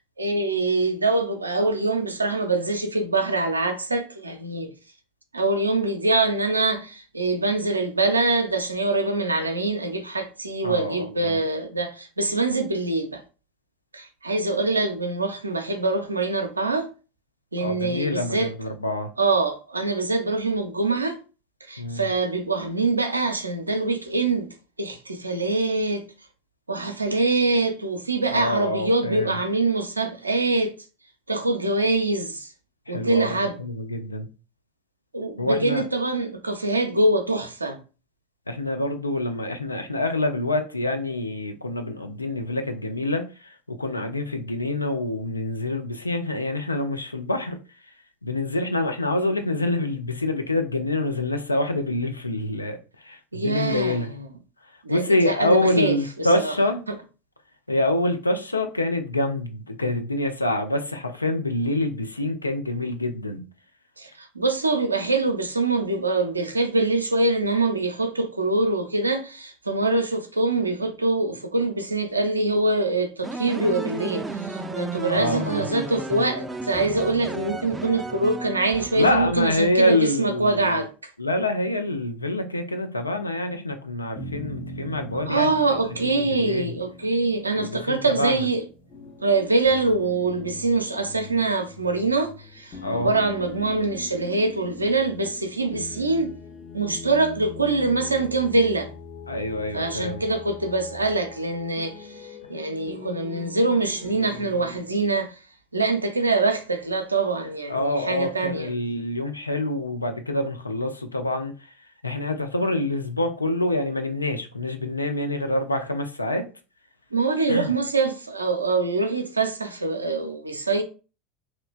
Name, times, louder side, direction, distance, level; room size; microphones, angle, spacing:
voice 1, 0.2-4.7 5.3-13.2 13.9-16.9 17.5-18.5 19.2-21.2 21.7-24.5 24.8-26.0 26.7-30.7 31.3-32.5 32.9-33.6 35.1-37.8 53.3-54.3 54.8-56.5 64.0-80.9 85.3-88.6 89.2-96.3 96.7-98.9 99.7-105.4 105.7-108.7 117.1-120.8, right 3 dB, 85° right, 0.4 m, -24 dB
voice 2, 10.6-11.4 17.6-19.1 21.8-22.1 28.3-29.4 32.9-34.3 35.4-35.8 38.5-47.6 48.2-54.1 54.9-56.8 57.7-63.4 75.1-75.7 78.9-80.8 81.2-85.5 86.0-86.7 87.6-88.4 92.8-93.1 99.3-100.2 107.7-111.5 112.0-116.5 117.5-117.7, left 1 dB, 90° left, 0.3 m, -26 dB
sound 1, 73.2-79.9, right 2 dB, 10° right, 0.3 m, -33 dB
sound 2, 84.2-90.7, right 1 dB, 65° left, 0.9 m, -41 dB
sound 3, 88.9-104.8, left 6 dB, 35° left, 0.6 m, -42 dB
2.9 x 2.1 x 2.4 m
figure-of-eight pair, 75°, 0 cm